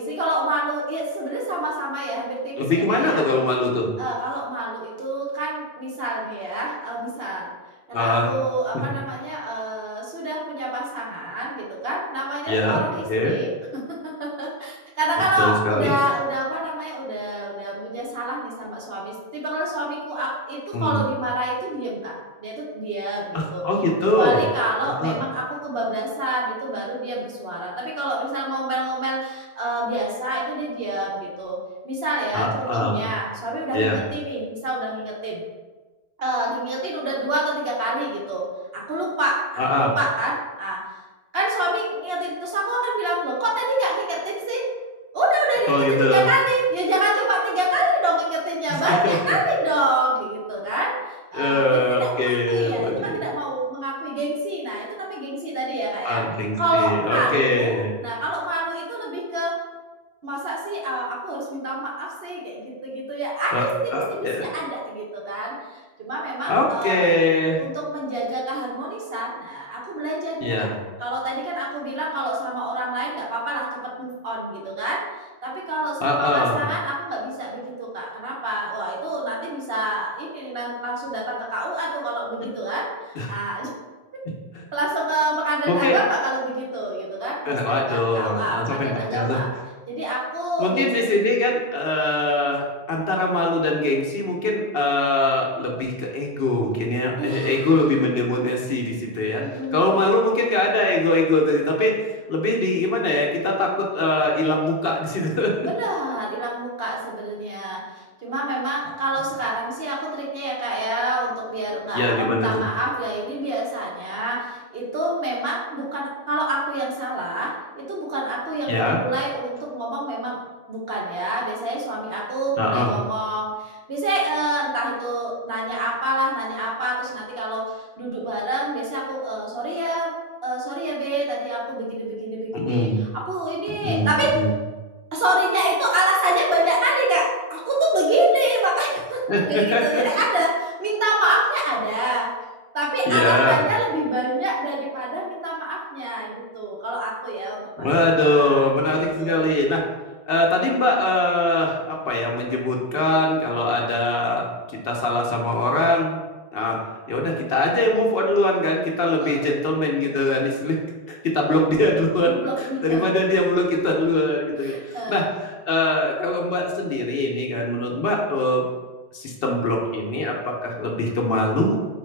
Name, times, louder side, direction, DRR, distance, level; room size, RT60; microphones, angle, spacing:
voice 1, 0.0-3.2 4.0-7.5 7.9-22.1 22.4-23.6 24.1-31.6 31.8-35.4 36.2-38.5 38.7-40.8 41.3-44.7 45.1-56.2 56.6-59.6 60.2-67.1 67.6-70.7 71.0-75.0 75.4-83.7 84.7-89.5 89.9-90.9 97.2-98.1 99.4-99.8 105.6-120.4 120.7-130.2 130.4-132.9 133.3-134.5 135.1-142.3 142.7-147.9 148.2-149.4 159.2-159.5 162.2-163.1 164.6-165.3, right 1 dB, 70° right, -3 dB, 1.1 m, -26 dB
voice 2, 2.6-3.9 7.9-8.3 8.7-8.8 12.5-12.8 13.1-13.3 15.4-15.9 20.7-21.0 23.3-24.4 24.9-25.2 32.3-33.1 33.7-34.0 39.6-39.9 45.7-46.2 48.7-48.8 49.0-49.2 51.3-53.2 56.0-58.0 63.5-63.7 63.9-64.5 66.5-67.6 70.4-70.7 76.0-76.7 83.1-83.3 84.5-84.7 85.7-86.0 87.4-89.4 90.6-99.4 99.7-102.0 102.3-105.7 111.9-112.6 118.7-119.0 122.6-122.9 132.5-133.0 133.8-134.5 139.3-140.0 143.1-143.6 147.8-149.8 150.3-154.5 154.8-156.2 156.5-156.8 157.1-160.7 161.1-162.3 162.6-168.6 169.1-171.8, left 1 dB, 65° left, -1 dB, 0.9 m, -22 dB
4.5 x 2.5 x 3.2 m, 1.2 s
omnidirectional pair, 1.1 m